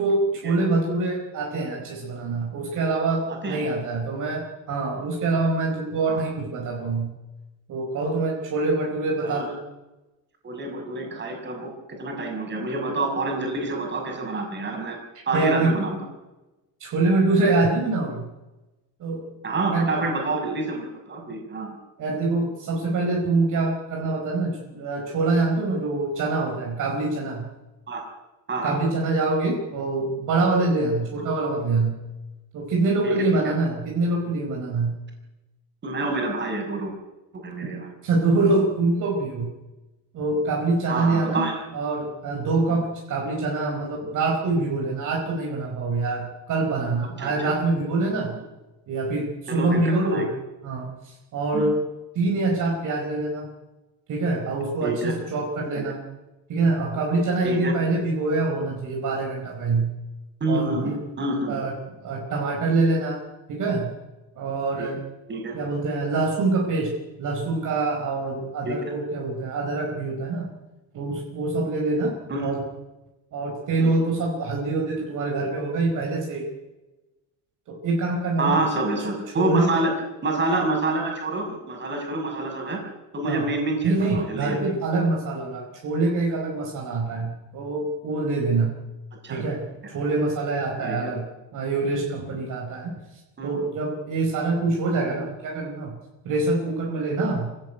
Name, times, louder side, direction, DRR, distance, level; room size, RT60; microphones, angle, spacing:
voice 1, 0.0-7.1 7.7-9.7 15.3-15.8 16.8-18.3 19.0-19.2 19.7-19.9 22.0-27.5 28.6-32.0 32.5-35.0 38.0-39.5 40.1-41.4 41.7-48.4 48.9-50.3 50.6-51.8 52.1-53.5 54.1-56.0 56.5-59.9 60.5-61.0 61.5-61.7 62.0-63.2 63.5-63.9 64.4-65.0 65.5-70.5 70.9-72.6 73.3-76.5 77.7-78.6 79.4-79.8 83.2-83.5 83.8-88.7 89.3-91.2 91.5-92.9 93.4-95.9 96.2-97.5, right 3 dB, 45° right, 0 dB, 5.1 m, -25 dB
voice 2, 3.3-3.7 6.1-6.2 9.2-9.5 10.4-15.0 15.3-16.0 19.4-21.7 27.9-28.0 28.5-28.8 33.0-33.6 35.8-36.9 37.3-37.9 40.9-41.6 47.2-47.5 49.5-50.2 51.5-51.7 54.8-55.1 55.7-55.8 57.4-57.7 60.4-60.9 61.2-61.6 64.8-64.9 65.3-65.6 68.6-68.8 72.3-72.5 73.8-73.9 78.4-79.9 80.2-82.8 83.1-84.6 89.2-89.4 90.8-91.1 93.4-93.5 95.0-95.2, right 2 dB, 25° right, 2 dB, 6.6 m, -27 dB
25.5 x 17.0 x 9.2 m, 1.1 s
cardioid pair, 155°, 41 cm